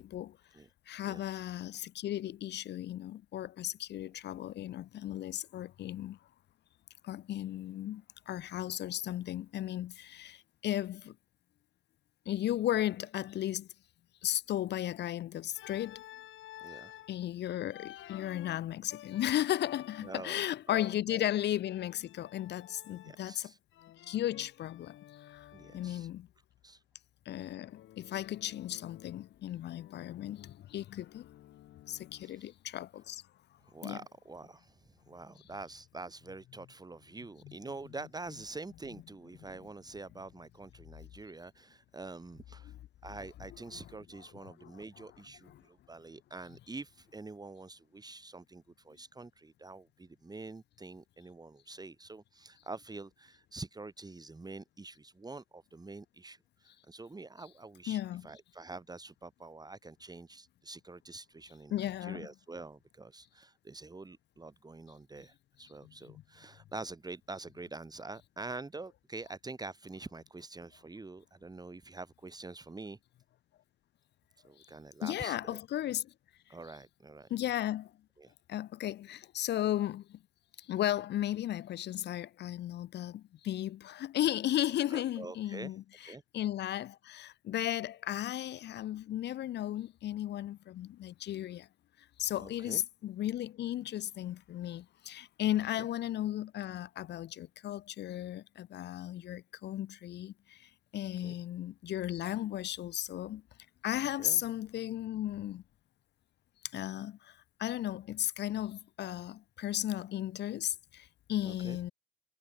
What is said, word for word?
people have a security issue, you know, or a security trouble in our families or in or in our house or something. I mean, if you weren't at least stole by a guy in the street, Yeah. you're you're not Mexican, No, or no. you didn't live in Mexico, and that's that's a Yes. huge problem. I Yes. mean, uh, if I could change something in my environment, it could be security troubles. Yeah. Wow, wow, wow. That's that's very thoughtful of you. You know, that that's the same thing too. If I want to say about my country, Nigeria, um, I I think security is one of the major issue globally. And if anyone wants to wish something good for his country, that will be the main thing anyone will say. So I feel security is the main issue. It's one of the main issue. And so me, I, I wish Yeah. if I if I have that superpower, I can change the security situation in Yeah. Nigeria as well, because there's a whole lot going on there as well. So that's a great that's a great answer. And uh, okay, I think I've finished my questions for you. I don't know if you have questions for me, so we can elapse Yeah, there. of course. All right, all right. Yeah. Yeah. Uh, okay. So, well, maybe my questions are are not that deep in Okay, in okay. in life, but I have never known anyone from Nigeria, so it Okay, is really interesting for me, and I okay. want to know uh, about your culture, about your country, Okay, and your language also. I have okay, something, uh, I don't know, it's kind of uh, personal interest okay, in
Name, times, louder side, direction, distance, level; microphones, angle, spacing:
voice 1, 0.0-0.4 0.9-6.2 7.0-11.1 12.3-13.7 14.2-16.0 17.1-23.5 24.1-25.5 25.7-26.3 27.3-31.3 31.9-33.2 33.8-34.0 42.7-42.8 44.4-44.8 45.5-45.6 57.9-58.2 61.7-62.3 65.8-66.2 74.6-74.7 75.0-76.1 77.3-77.9 78.5-80.2 80.6-91.7 92.2-103.4 103.8-105.6 106.7-111.9, left 12 dB, 60° left, 0.5 m, -35 dB
Organ, 15.5-17.2 17.7-20.3 21.6-23.3 23.7-26.0 27.6-29.4 29.7-32.4, left 13 dB, 80° left, 5.1 m, -52 dB
voice 2, 16.6-17.0 20.0-21.2 23.0-23.6 25.5-26.1 26.6-26.8 32.2-32.5 33.7-42.7 43.0-73.0 74.4-75.6 76.5-77.3 78.2-78.3 84.9-85.7 86.0-86.2 92.4-92.8 101.2-101.4 104.2-104.4 111.4-111.8, right 3 dB, 20° right, 2.2 m, -46 dB
cardioid pair, 90°, 20 cm